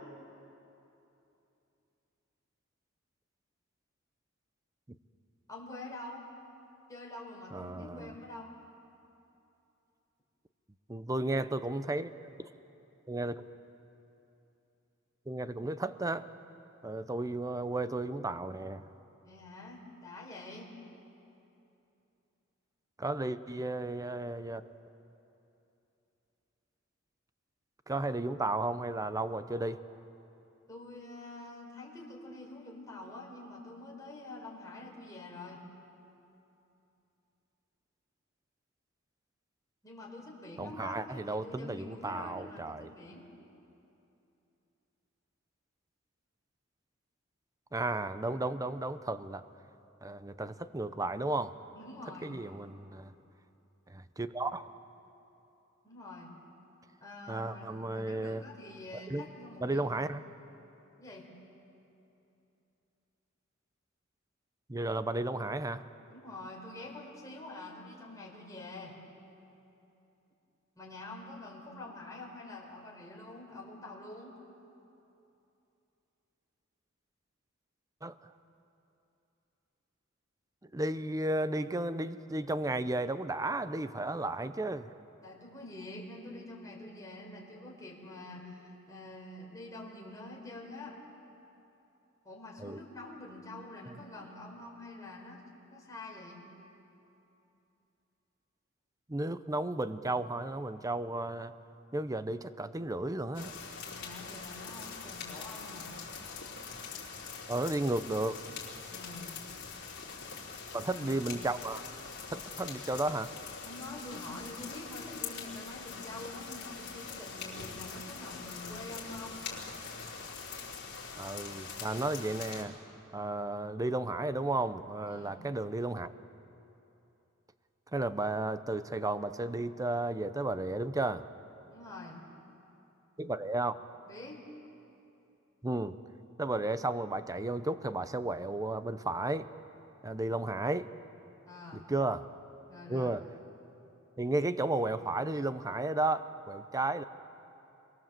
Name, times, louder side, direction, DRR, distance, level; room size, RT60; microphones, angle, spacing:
voice 1, 5.5-6.3 6.9-8.6 19.2-20.8 30.7-35.6 39.8-43.3 51.7-52.4 55.8-56.3 57.0-60.1 61.0-61.3 66.1-69.0 70.8-74.4 85.2-91.0 92.2-95.4 95.7-96.5 103.9-106.0 108.9-109.3 110.8-111.1 113.6-119.5 125.1-125.4 131.7-132.2 134.1-134.4 141.5-141.8 142.7-143.1, left 2 dB, 15° left, -2 dB, 4.5 m, -46 dB
voice 2, 7.5-8.1 10.9-12.1 13.1-13.5 15.3-16.2 16.8-18.9 23.0-24.6 27.9-29.8 40.6-42.9 47.7-49.4 50.0-51.5 52.2-53.1 53.9-54.7 57.3-58.4 58.9-59.2 59.6-60.2 64.7-65.8 78.0-78.1 80.7-84.9 92.6-92.8 99.1-101.5 101.9-103.5 107.5-108.4 110.7-111.8 112.3-113.3 121.2-122.8 123.1-126.1 127.9-131.3 133.2-133.8 135.6-136.0 136.4-139.5 140.0-140.9 141.9-142.2 142.9-143.2 144.2-147.0, right 2 dB, 15° right, 12 dB, 0.7 m, -33 dB
sound 1, 103.3-122.6, left 5 dB, 55° left, 4.4 m, -43 dB
28.0 x 23.0 x 7.6 m, 2.9 s
head